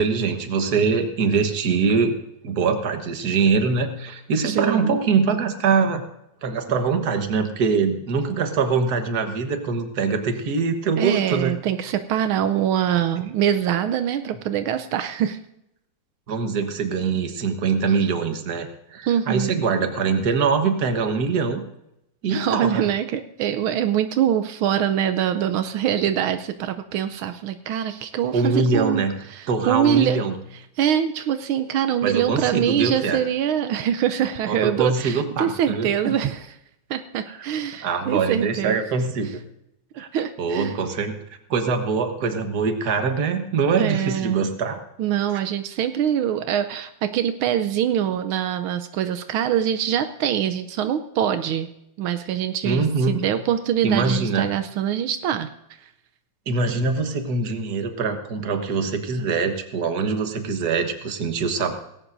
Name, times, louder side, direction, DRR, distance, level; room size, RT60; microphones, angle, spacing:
voice 1, 0.0-2.2 2.4-6.0 6.4-11.7 16.3-21.6 22.2-22.9 28.3-29.2 29.5-30.4 32.0-33.2 34.5-36.2 37.3-37.4 37.8-39.3 39.9-40.1 40.4-41.2 41.5-44.8 52.6-53.3 53.8-54.5 56.5-61.8, right 5 dB, 50° right, 7 dB, 1.7 m, -23 dB
voice 2, 4.4-5.0 11.0-15.4 19.1-19.5 22.3-29.1 29.3-30.2 30.8-36.5 36.9-38.8 40.1-40.8 43.8-44.5 45.0-51.7 52.0-55.5, right 10 dB, 85° right, 10 dB, 1.6 m, -24 dB
18.5 x 17.0 x 2.6 m, 0.83 s
omnidirectional pair, 2.2 m